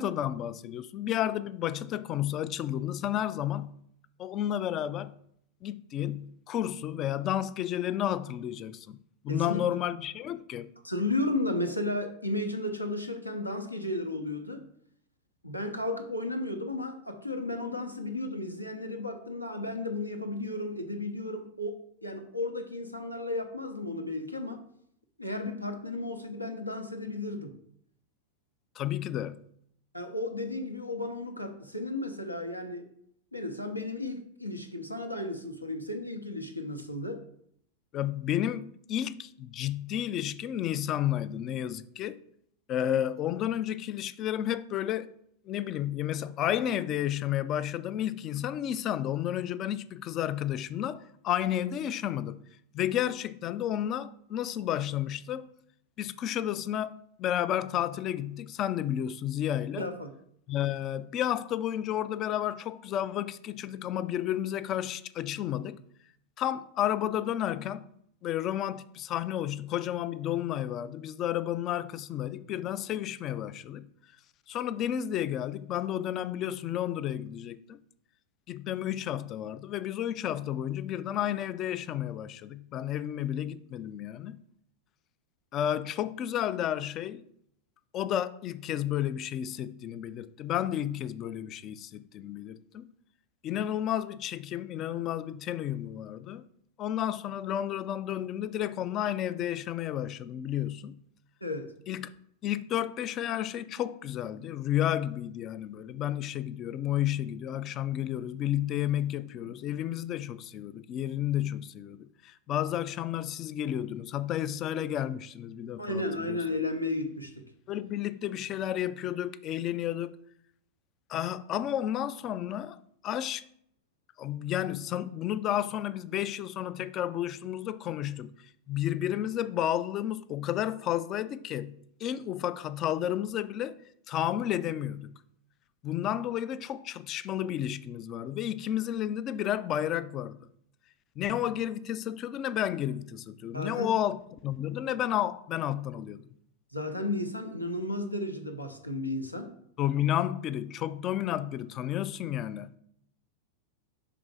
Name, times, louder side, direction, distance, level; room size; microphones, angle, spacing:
voice 1, 0.0-3.9 4.2-5.2 5.6-9.0 9.2-10.7 28.8-29.4 37.9-42.2 42.7-45.1 45.5-52.5 52.7-55.5 56.0-59.9 60.5-65.8 66.4-67.9 68.2-73.9 74.5-77.8 78.5-84.4 85.5-87.2 87.9-92.9 93.4-96.5 96.8-101.0 101.9-102.1 102.4-116.4 117.7-120.1 121.1-123.4 124.2-133.8 134.1-135.2 135.8-140.5 141.2-146.2 149.8-152.7, left 11 dB, 35° left, 0.3 m, -32 dB
voice 2, 9.3-9.6 10.8-14.6 15.4-24.6 25.2-27.5 29.9-32.8 33.3-37.2 59.7-60.1 101.4-101.7 115.8-117.4 143.5-143.9 146.7-149.5, left 2 dB, 85° left, 0.7 m, -34 dB
5.9 x 3.7 x 4.9 m
figure-of-eight pair, 90°, 0 cm